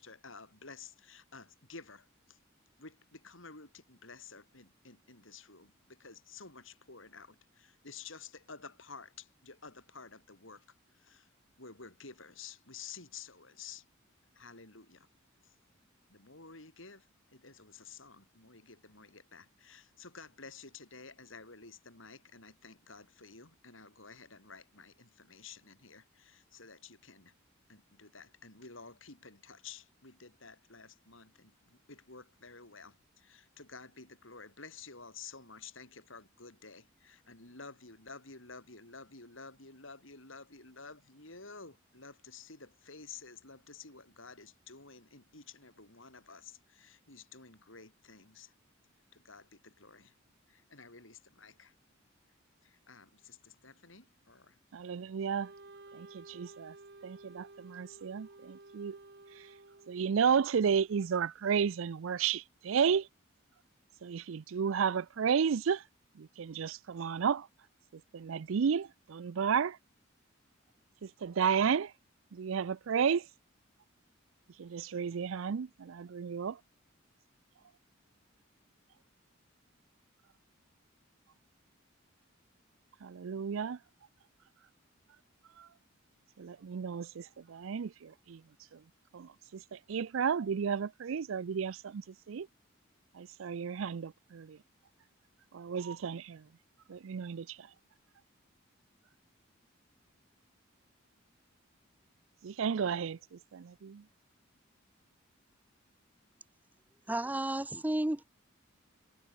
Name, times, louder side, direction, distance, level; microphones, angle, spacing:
voice 1, 0.0-2.4 2.8-10.6 11.0-11.3 11.6-13.8 14.3-15.1 15.4-15.5 16.1-17.1 17.3-27.3 27.7-48.5 49.1-50.1 50.5-51.7 52.6-54.6, left 5 dB, 70° left, 6.2 m, -52 dB
voice 2, 54.7-55.5 55.9-56.7 57.0-59.0 59.4-59.5 59.9-63.1 64.0-65.8 66.2-67.5 67.9-69.8 71.0-71.9 72.3-73.3 74.6-76.6 83.0-83.8 85.6-85.7 86.4-88.4 88.7-88.8 89.1-92.5 93.1-94.6 95.5-96.5 96.9-97.7 102.4-104.0, right 7 dB, 70° right, 0.4 m, -33 dB
Wind instrument woodwind instrument, 55.4-60.5, right 2 dB, 55° right, 1.6 m, -54 dB
voice 3, 107.1-108.2, right 1 dB, 10° right, 0.4 m, -32 dB
head